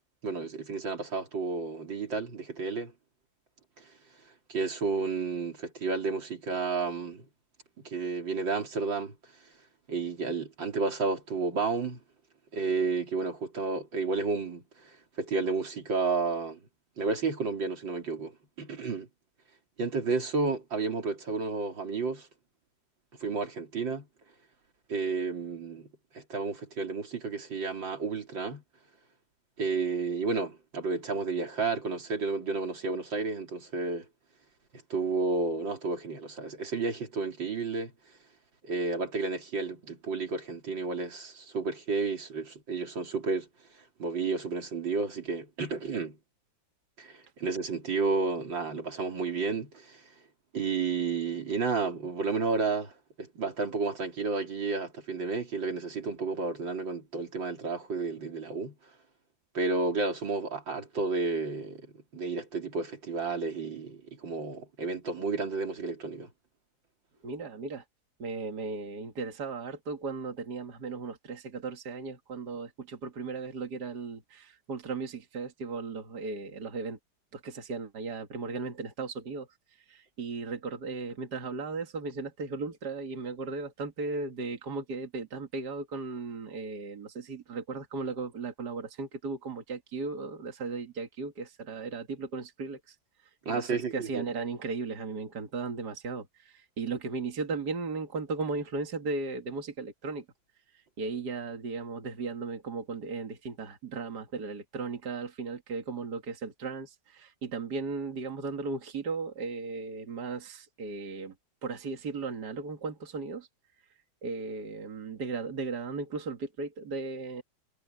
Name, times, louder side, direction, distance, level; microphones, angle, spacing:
voice 1, 0.2-2.9 3.8-3.9 4.5-7.3 7.8-9.1 9.9-12.0 12.5-16.6 17.0-19.1 19.8-22.3 23.2-24.1 24.9-28.6 29.6-34.1 34.9-37.9 38.6-43.5 44.0-46.2 47.0-50.0 50.5-58.8 59.5-66.3 93.5-94.2, right 4 dB, 80° right, 3.9 m, -31 dB
voice 2, 67.2-67.8 68.2-77.0 77.3-100.3 100.7-111.4 111.6-113.5 113.8-117.4, right 4 dB, 60° right, 2.5 m, -36 dB
omnidirectional pair, 2.0 m